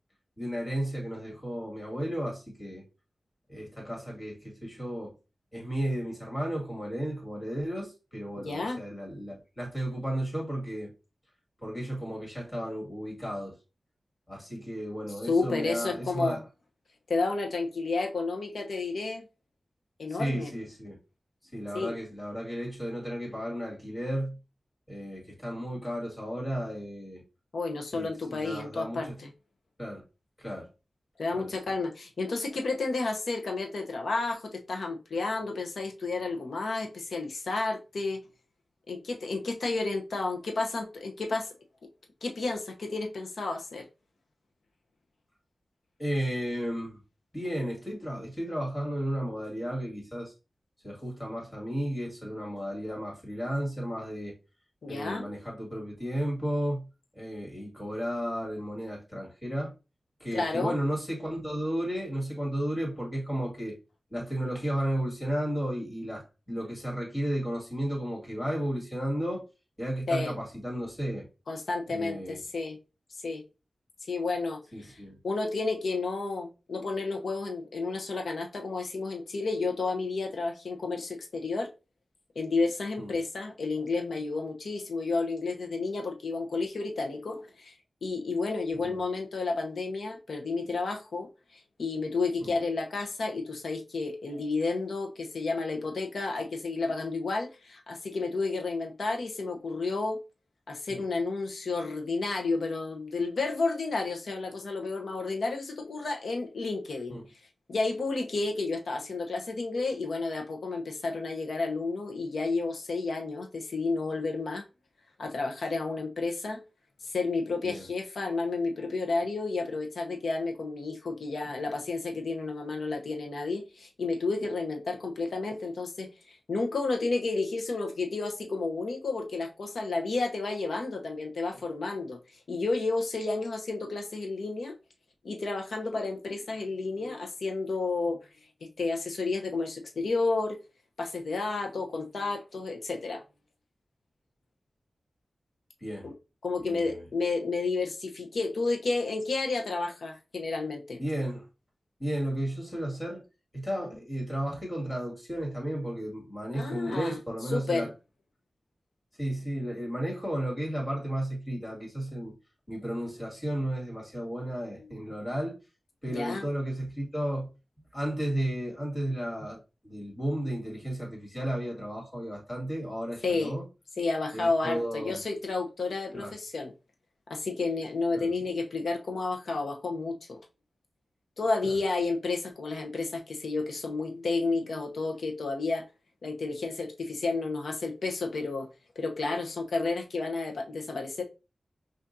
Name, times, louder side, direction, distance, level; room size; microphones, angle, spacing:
voice 1, 0.4-2.8 3.5-5.1 5.5-10.9 11.6-13.6 14.3-16.4 20.1-21.0 21.5-24.4 24.9-27.2 27.9-29.2 29.8-30.0 30.4-30.7 31.3-31.5 46.0-47.0 47.3-50.3 50.8-54.3 54.9-56.9 57.1-59.7 60.2-63.8 64.1-69.5 69.8-71.3 71.9-72.4 74.7-75.2 83.0-83.2 88.8-89.0 92.4-92.6 100.9-101.0 107.1-107.2 117.6-117.9 145.8-146.1 146.6-147.0 151.0-151.4 152.0-153.2 153.5-157.9 159.2-162.4 162.7-165.6 166.0-167.5 167.9-173.6 174.3-175.2 176.1-176.3 178.2-178.3 181.6-181.8, equal, 25° left, 2.1 m, -33 dB
voice 2, 8.4-8.8 15.2-16.4 17.1-19.2 20.0-20.5 21.7-21.9 27.5-29.3 31.2-38.2 38.9-41.5 42.2-43.8 54.8-55.2 60.3-60.8 70.1-70.3 71.5-72.8 73.2-73.4 74.1-74.6 74.9-75.0 75.2-81.7 82.3-87.7 88.0-100.2 100.7-107.2 107.7-114.6 115.2-116.6 117.1-132.2 132.5-134.7 135.2-138.2 138.8-140.6 141.0-143.2 146.0-146.1 146.4-151.0 156.5-157.2 157.5-157.9 166.1-166.4 173.2-173.5 174.0-176.7 177.3-180.4 181.4-185.8 186.2-188.7 189.0-191.2, left 3 dB, 85° left, 0.8 m, -31 dB
5.9 x 2.6 x 2.6 m
wide cardioid pair, 105°, 0 cm